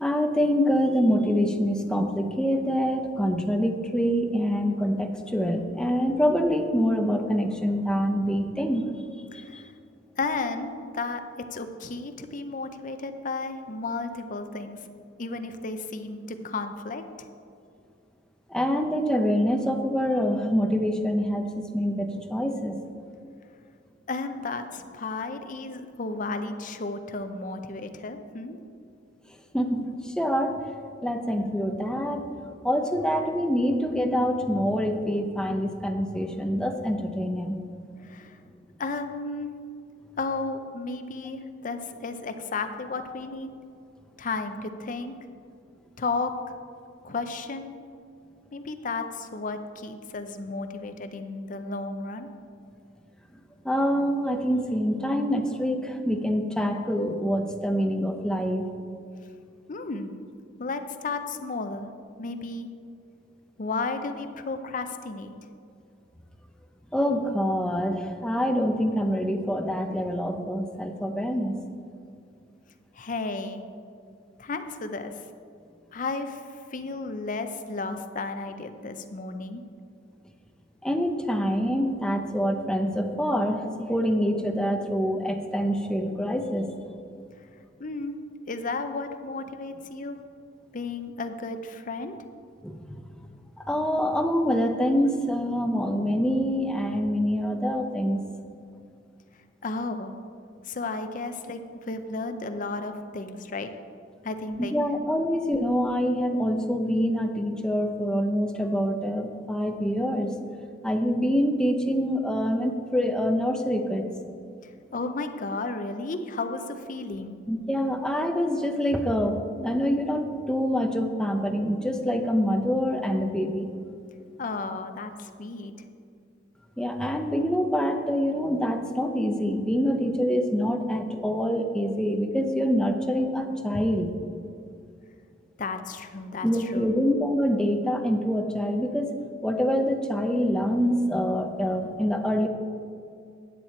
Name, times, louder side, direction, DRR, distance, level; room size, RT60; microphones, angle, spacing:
voice 1, 0.0-8.9 9.3-9.6 18.5-22.8 29.5-30.6 31.0-32.4 32.6-37.6 53.6-58.7 66.9-71.6 80.8-86.7 92.6-93.3 93.6-98.2 104.6-110.3 110.8-114.1 117.5-123.7 126.8-134.1 136.4-139.1 139.4-142.5, equal, 5° left, 4 dB, 0.6 m, -25 dB
voice 2, 9.3-9.7 10.2-14.9 15.2-17.3 24.1-28.6 38.0-38.4 38.8-39.6 40.2-43.5 44.2-45.1 46.0-46.5 47.0-47.8 48.5-52.3 59.7-60.1 60.6-61.9 62.2-62.7 63.6-65.3 72.9-73.7 74.4-75.1 75.9-79.6 87.8-88.2 88.5-90.2 90.7-92.2 99.6-100.1 100.6-103.7 104.2-104.7 105.2-105.4 114.6-117.4 124.4-125.8 135.6-136.9, left 3 dB, 45° left, 8 dB, 0.6 m, -33 dB
10.0 x 7.5 x 4.4 m, 2.3 s
head